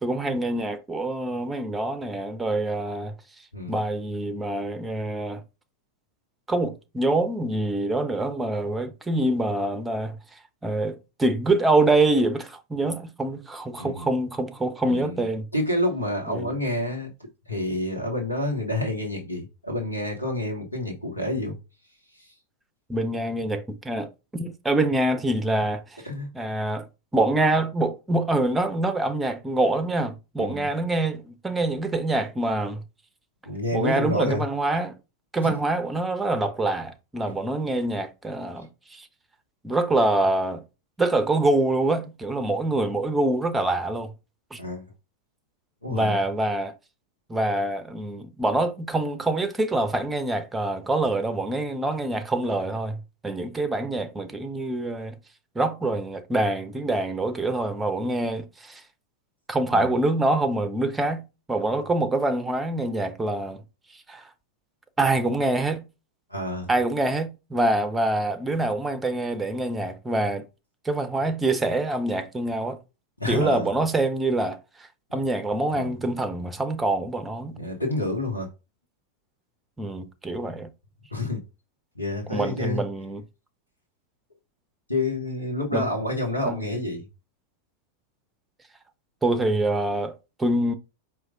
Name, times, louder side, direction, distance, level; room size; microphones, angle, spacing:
voice 1, 0.0-3.1 3.7-5.4 6.5-10.2 10.6-15.5 16.3-16.6 22.9-25.8 26.3-26.9 27.1-32.8 33.7-35.0 35.3-39.1 39.6-40.6 41.0-44.1 44.5-44.6 45.9-46.7 47.3-53.0 53.2-55.2 55.5-58.8 59.5-61.2 61.5-63.6 64.1-64.2 65.0-65.8 66.7-70.5 70.8-72.8 73.3-74.6 75.1-77.6 79.8-80.7 82.3-83.2 85.7-85.9 86.4-86.6 89.2-90.1 90.4-90.7, right 2 dB, 10° right, 0.6 m, -25 dB
voice 2, 13.8-14.1 14.8-15.3 15.5-17.1 17.5-21.6 26.0-26.3 30.4-30.7 33.4-34.4 35.4-35.5 37.3-37.4 44.6-44.8 45.8-46.1 59.7-59.9 66.3-66.7 73.2-73.7 75.1-75.2 75.7-75.9 77.6-78.5 81.1-81.4 81.9-82.8 84.9-87.1, left 1 dB, 85° left, 1.3 m, -28 dB
4.7 x 2.5 x 3.8 m
figure-of-eight pair, 90°, 0 cm